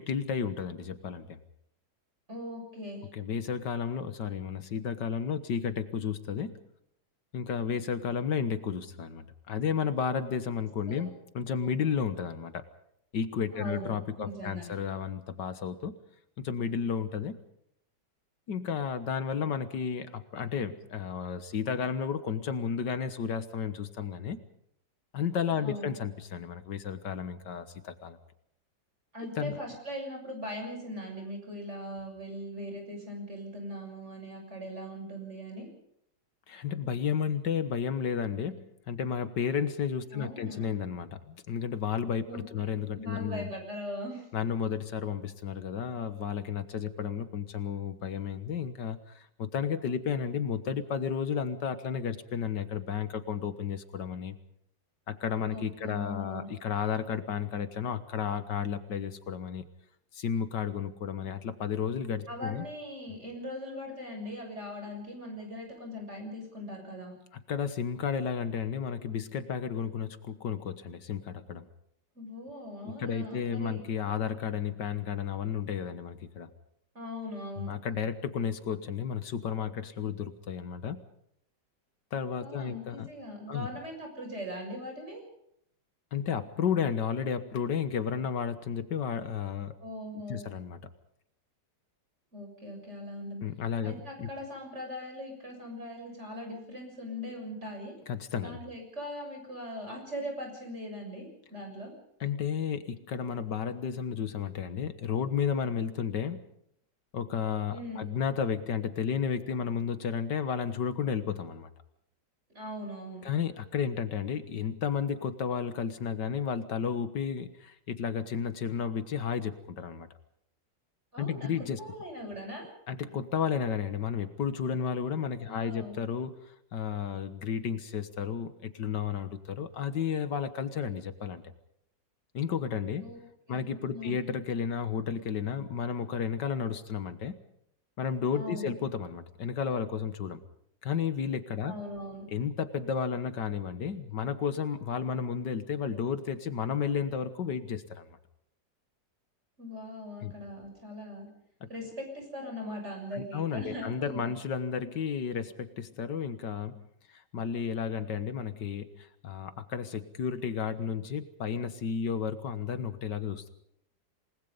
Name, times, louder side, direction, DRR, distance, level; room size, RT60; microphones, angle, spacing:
voice 1, 0.0-1.4 3.1-6.6 7.3-12.6 13.1-15.9 16.4-17.4 18.5-24.4 25.1-28.2 29.4-29.6 36.5-43.5 44.3-54.4 55.1-59.7 60.1-62.7 67.5-71.7 72.8-76.5 77.6-81.0 82.1-83.1 83.5-83.7 86.1-89.8 90.3-90.8 93.4-94.3 98.1-98.6 102.2-106.5 107.1-111.7 113.2-120.1 121.2-121.8 122.9-131.4 132.3-133.0 133.5-137.3 138.0-140.4 140.8-141.7 142.3-148.1 150.2-150.3 153.1-156.8 157.1-163.5, left 7 dB, 75° left, 11 dB, 1.9 m, -32 dB
voice 2, 2.3-3.1 10.9-11.1 13.5-13.9 14.2-14.7 25.6-25.9 29.1-35.7 40.1-40.7 42.3-42.7 43.0-44.3 55.5-56.5 62.3-67.1 72.2-73.8 77.0-77.7 82.4-85.2 89.8-90.5 92.3-93.4 93.8-97.9 98.4-101.9 107.7-108.1 112.5-113.3 121.1-121.5 121.8-122.7 125.4-126.0 133.0-133.2 133.5-133.6 133.9-134.2 138.3-138.7 141.6-142.3 149.6-151.3 151.7-154.3, equal, 40° right, 3 dB, 7.1 m, -40 dB
28.0 x 20.0 x 5.3 m, 0.73 s
omnidirectional pair, 1.9 m